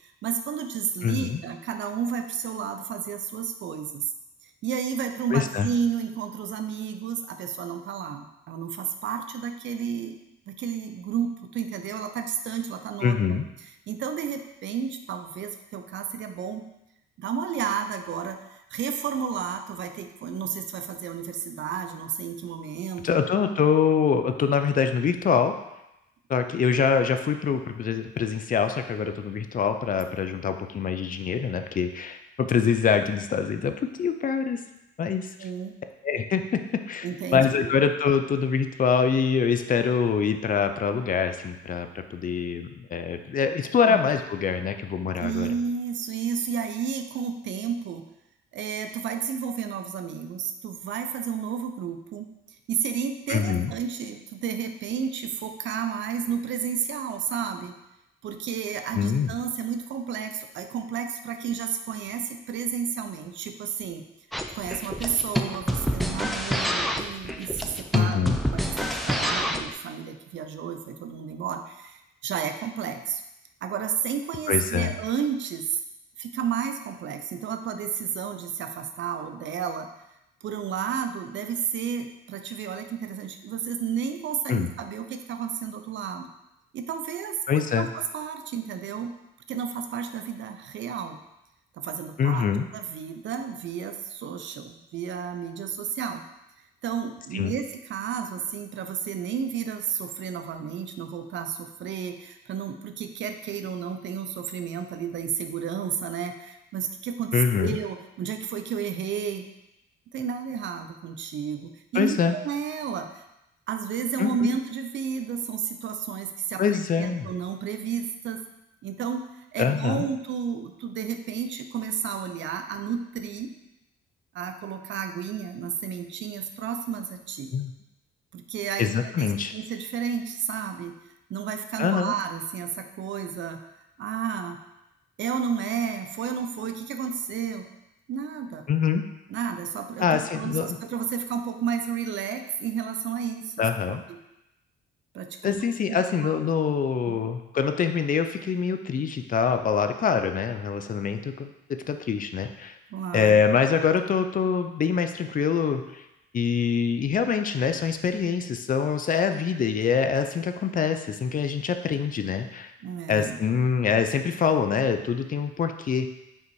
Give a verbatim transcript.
Mas quando Uhum. desliga, cada um vai para o seu lado fazer as suas coisas. E aí vai para um Pois é. barzinho, encontra os amigos, a pessoa não está lá, ela não faz parte daquele daquele grupo, tu entendeu? Ela está distante, ela está noutra. Uhum. Então, de repente, talvez no teu caso seria bom dar uma olhada agora, reformular, tu vai ter que não sei se tu vai fazer a universidade, não sei em que Então, momento. eu tô eu tô eu tô na verdade no virtual, só que eu já já fui para o para o presen presencial, só que agora eu tô no virtual pra pra juntar um pouquinho mais de dinheiro, né, porque o presencial aqui nos Estados Unidos é um pouquinho caros, mas Sim. mas Entendi. agora eu tô tô no virtual e eu espero ir pra pra lugar, assim, pra pra poder, eh eh, explorar mais o lugar, né, que eu vou morar agora. Isso, isso. E aí, com o tempo, eh, tu vai desenvolver novos amigos, tu vai fazer um novo grupo, e seria Uhum. interessante tu, de repente, focar mais no presencial, sabe. Porque a Hum. distância é muito complexo, é complexo pra quem já se conhece presencialmente, tipo assim, tu conhece uma pessoa, você namora e e se separa, Uhum. por acidente de carro, de família que viajou e foi todo mundo embora, já é complexo. Agora sem Pois conhecer é. antes, fica mais complexo. Então a tua decisão de se afastar ou dela, por um lado, deve ser pra te ver, olha que interessante, que vocês nem conseguem Hum. saber o que que tá acontecendo do outro lado. E talvez Pois porque não é. faz parte, entendeu? Porque não faz parte da vida real. Tá fazendo parte Uhum. da vida via social, via mídia social. Então, Sim. nesse caso, assim, pra você nem vir a sofrer novamente, não voltar a sofrer, pra não porque quer queira ou não tem um sofrimento ali da insegurança, né. "Mas o que que Uhum. aconteceu? Onde é que foi que eu errei?". Não tem nada errado contigo, e nem Pois é. com ela. Às vezes é um Uhum. momento de vida, são situações que se Pois apresentam é. não previstas. Então, é Aham. bom tu tu de repente começar a olhar, a nutrir, a colocar aguinha nas sementinhas próximas a ti. Hum. Porque aí tu vai ter Exatamente. experiência diferente, sabe. Não vai ficar no Aham. ar, assim, essa coisa: "Ah, é ou não é? Foi ou não foi? Que que aconteceu?". Nada, Uhum. nada, é só eu Ah, tô assim, falando essas coisas no pra você ficar um pouco mais relax em relação a isso, Aham. sabe. Pra te É, sim, sim. Assim, no no quando eu terminei eu fiquei meio triste e tal, abalado, claro, né, o relacionamento co você fica triste, né. Claro. Eh, mas agora eu tô tô bem mais tranquilo, e e realmente, né, são experiências, são isso é a vida e é é assim que acontece, é assim que a gente aprende, né. É É. assim, eh, sempre falam, né, tudo tem um porquê.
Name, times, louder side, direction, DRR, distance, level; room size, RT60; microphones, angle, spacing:
voice 1, 0.2-4.1 4.4-10.2 10.5-13.2 13.6-16.7 17.2-23.2 35.4-35.8 37.0-37.7 43.9-44.0 45.2-48.0 48.5-52.3 52.7-57.8 58.2-64.0 64.5-73.2 73.6-75.8 76.2-79.9 80.4-86.3 86.7-89.1 89.5-91.2 91.8-92.5 92.7-96.2 96.8-109.5 110.1-113.2 113.7-118.4 118.8-119.2 119.5-123.5 124.3-127.5 128.3-131.0 131.3-133.6 134.0-134.6 135.2-137.7 138.1-138.7 139.3-144.2 145.1-146.4 147.1-147.2 152.9-153.4 162.8-163.4, right 7 dB, 70° right, 7 dB, 0.6 m, -32 dB
voice 2, 1.0-1.4 5.3-5.7 13.0-13.4 23.0-25.5 26.3-33.7 34.0-34.6 35.0-35.3 36.0-37.1 37.3-45.5 53.3-53.7 58.9-59.3 67.9-68.4 74.5-74.9 84.5-84.7 87.5-87.9 92.2-92.7 97.3-97.5 107.3-107.8 111.9-112.3 114.2-114.5 116.6-117.3 119.6-120.1 127.5-127.7 128.8-129.5 131.8-132.1 138.7-139.0 140.0-140.8 143.6-144.0 145.4-151.5 151.9-152.8 153.1-156.0 156.3-162.7 163.1-166.1, left 6 dB, 45° left, 8 dB, 0.5 m, -24 dB
sound 1, 64.3-69.7, equal, ahead, 0.5 m, -28 dB
5.5 x 4.0 x 4.7 m, 0.88 s
cardioid pair, 90°, 20 cm